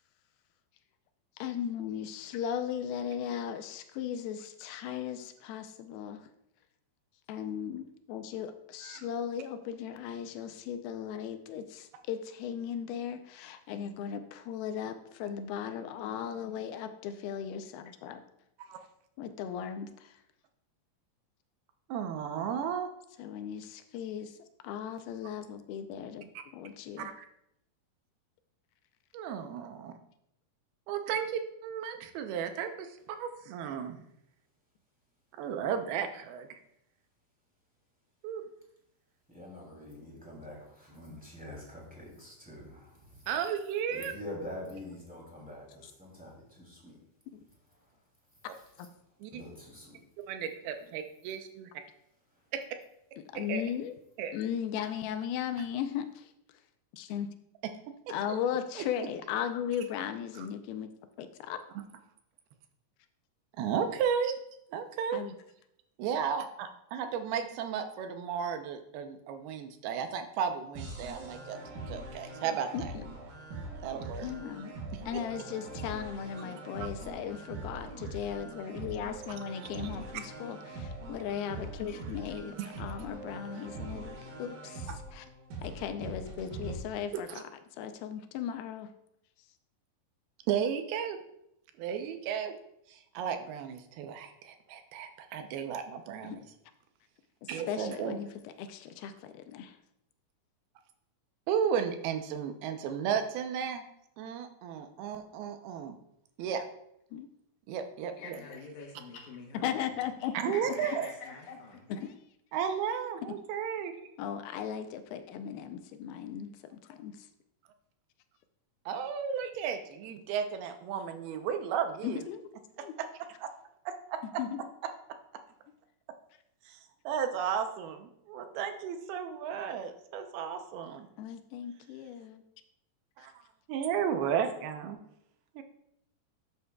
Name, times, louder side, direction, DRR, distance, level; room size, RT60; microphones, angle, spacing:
voice 1, 1.4-6.3 7.3-18.2 19.2-20.2 23.2-24.4 24.6-27.1 47.3-47.4 48.8-48.9 53.2-53.9 54.3-56.3 56.9-57.3 58.1-60.9 61.2-61.6 65.1-65.3 72.7-73.2 74.2-74.8 75.1-85.3 85.6-87.4 87.8-88.9 96.2-96.4 97.4-99.8 107.1-107.3 109.6-110.4 110.7-110.8 112.0-112.1 114.2-117.3 122.0-122.4 122.8-122.9 124.4-124.6 131.2-132.4 133.2-133.3, left 9 dB, 85° left, 8 dB, 2.6 m, -37 dB
voice 2, 21.9-22.9 27.0-27.1 29.1-30.0 30.9-34.0 35.4-36.6 38.2-38.4 43.3-44.1 49.2-49.4 50.3-51.7 53.3-53.6 54.2-54.3 57.9-58.1 60.4-60.5 63.6-64.3 64.7-65.2 66.0-72.9 73.8-74.3 76.8-76.9 82.6-82.7 84.9-85.0 87.1-87.4 90.5-91.2 91.8-92.5 92.9-96.4 97.5-98.2 101.5-103.8 104.2-106.0 106.4-106.6 107.7-108.4 110.4-111.1 112.5-113.9 118.9-122.2 123.0-123.1 123.4-123.5 123.9-124.2 126.7-126.8 127.1-131.1 133.2-133.3 133.7-135.0 135.6-135.7, right 7 dB, 85° right, 7 dB, 2.8 m, -34 dB
voice 3, 39.3-43.3 43.9-47.0 47.8-48.0 49.3-50.0, left 1 dB, 5° right, -4 dB, 2.2 m, -45 dB
sound 1, 70.8-86.8, right 2 dB, 70° right, 3.4 m, -42 dB
voice 4, 108.2-109.7 110.5-111.9, left 4 dB, 65° left, 1 dB, 2.3 m, -45 dB
12.5 x 7.9 x 2.3 m, 0.78 s
omnidirectional pair, 4.4 m